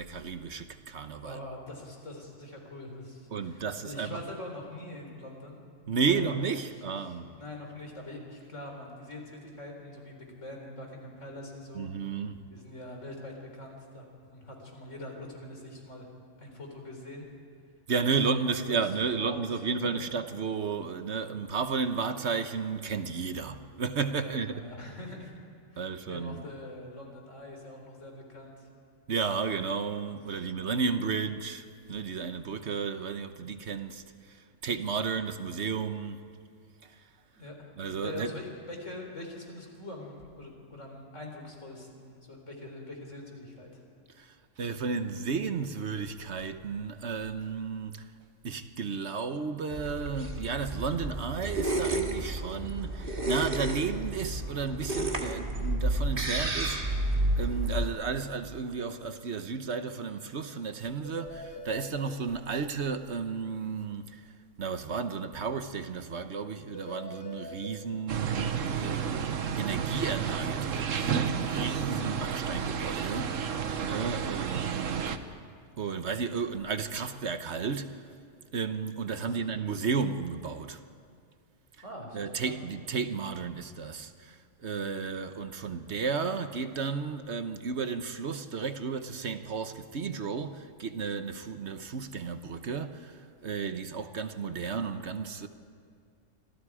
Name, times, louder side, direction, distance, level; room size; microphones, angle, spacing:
voice 1, 0.0-1.4 3.3-4.2 5.9-7.3 11.7-12.4 17.9-24.6 25.8-26.4 29.1-34.4 34.6-36.2 36.8-37.0 37.8-38.3 44.2-48.1 48.4-57.1 57.4-64.3 64.6-75.2 75.8-78.0 78.5-80.8 82.1-95.5, right 5 dB, 60° right, 1.3 m, -33 dB
voice 2, 1.2-5.6 6.0-11.9 12.5-16.1 16.4-17.3 18.1-18.8 19.2-20.0 24.2-25.3 25.7-28.7 30.3-30.5 37.3-37.7 38.0-43.8 71.9-72.1 79.0-79.5 81.8-82.7, left 1 dB, 70° left, 4.6 m, -44 dB
sound 1, 49.7-57.9, right 1 dB, 45° right, 2.2 m, -31 dB
sound 2, 59.8-59.9 60.2-60.3 60.6-60.7 61.0-62.0 66.7-67.7, left 1 dB, 40° left, 2.2 m, -43 dB
sound 3, 68.1-75.2, right 7 dB, 80° right, 1.4 m, -31 dB
29.0 x 25.5 x 4.9 m
omnidirectional pair, 1.3 m